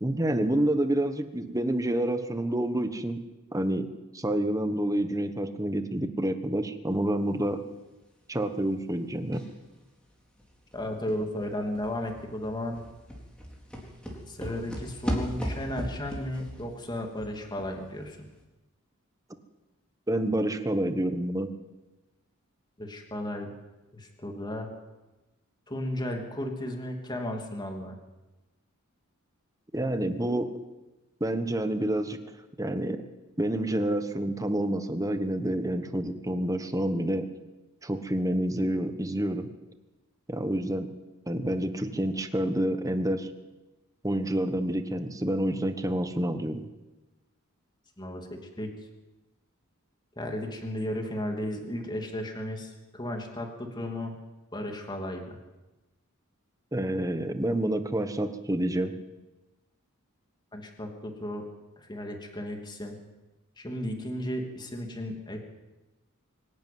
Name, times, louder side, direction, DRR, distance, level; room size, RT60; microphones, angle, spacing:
voice 1, 0.0-3.2 3.5-3.9 4.1-7.6 8.3-9.4 20.1-21.5 29.7-30.5 31.2-32.2 32.6-33.0 33.4-37.3 37.8-39.5 40.3-40.9 41.3-43.3 44.0-46.6 56.7-58.9, right 1 dB, 15° right, 8 dB, 1.3 m, -28 dB
sound 1, 9.3-9.7 10.0-10.1 10.4-18.1 18.4-18.5, equal, 5° left, 4.0 m, -37 dB
voice 2, 10.7-12.8 14.3-18.3 22.8-23.5 23.9-24.7 25.7-27.9 48.0-48.7 50.2-54.2 54.5-55.4 60.5-61.4 61.8-63.0 63.6-65.4, left 1 dB, 20° left, 2 dB, 2.9 m, -34 dB
24.0 x 11.5 x 9.4 m, 1.1 s
head